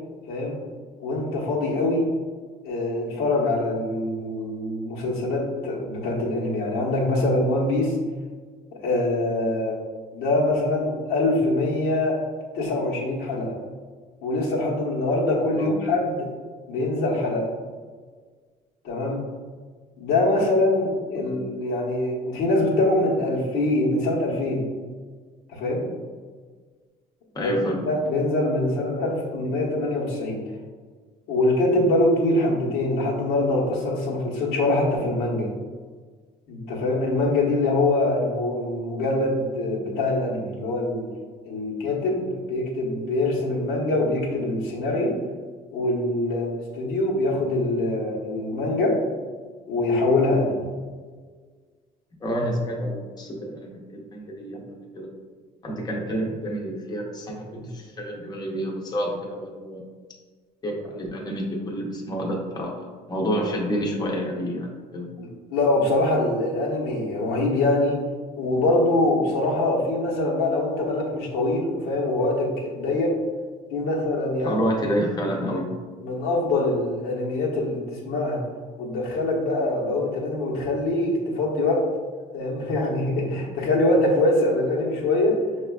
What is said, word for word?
فاهم؟ وانت فاضي قوي، آه، اتفرج على المسلسلات بتاعت الانمي. يعني عندك مثلا وان بيس، آه، ده مثلا ألف ومية وتسعة وعشرين حلقة، ولسه لحد النهارده كل يوم اه. حد بينزل حلقة. تمام. ده مثلا ال... يعني في ناس بتتابعه من ألفين، من سنة ألفين. انت فاهم؟ ايوه فاهم. ده بينزل من سنة ألف وثمانمائة وثمانية وتسعين، والكاتب بقاله طويل حبتين، لحد النهارده القصة لسه ما خلصتش ولا حتى في المانجا. انت فاهم؟ المانجا دي اللي هو الم- المجلد بتاع الانمي، اللي هو ال- الكاتب بيكتب بيرسم المانجا وبيكتب السيناريو، والاستوديو بياخد ال- المانجا ويحولها انمي. اه انا سمعت عن قصه الانمي المانجا دي قبل كده. حد كان اتكلم قدامي فيها بس انا ما كنتش شاغل دماغي بيها، بس بعد كده بقى اللي هو يحكي عن الانمي اللي الكل بيسمعه ده، فالموضوع شدني شويه ليه يعني كده. لا هو بصراحة ال- الانمي رهيب يعني. وبرضه بصراحة في مثلا بقى لو انت بالك مش طويل وفاهم ووقتك ضيق، في مثلا اه يعني الوقت ضيق فعلا قوي. من افضل الانميات اللي تسمعها وتدخلك بقى بوابة الانمي وتخليك تفضي وقت، فاهم؟ يعني تخلي وقتك واسع للانمي شوية.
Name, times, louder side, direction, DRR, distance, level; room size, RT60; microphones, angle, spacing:
voice 1, 1.0-2.1 2.6-8.0 8.8-9.8 10.1-12.2 12.5-13.5 14.2-16.3 16.7-17.5 18.8-19.2 20.0-24.7 25.5-25.9 27.4-27.5 27.8-30.4 31.3-35.5 36.5-41.1 41.5-45.2 45.7-49.0 49.7-50.6 65.2-68.0 68.4-73.2 73.7-74.6 76.0-78.4 78.8-81.8 82.3-85.4, left 2 dB, 90° left, -4 dB, 1.0 m, -24 dB
voice 2, 27.3-27.9 52.2-54.6 54.9-55.1 55.6-59.8 60.6-65.1 74.4-75.8, equal, 25° left, -2 dB, 0.7 m, -29 dB
5.5 x 2.4 x 2.3 m, 1.5 s
cardioid pair, 110°, 17 cm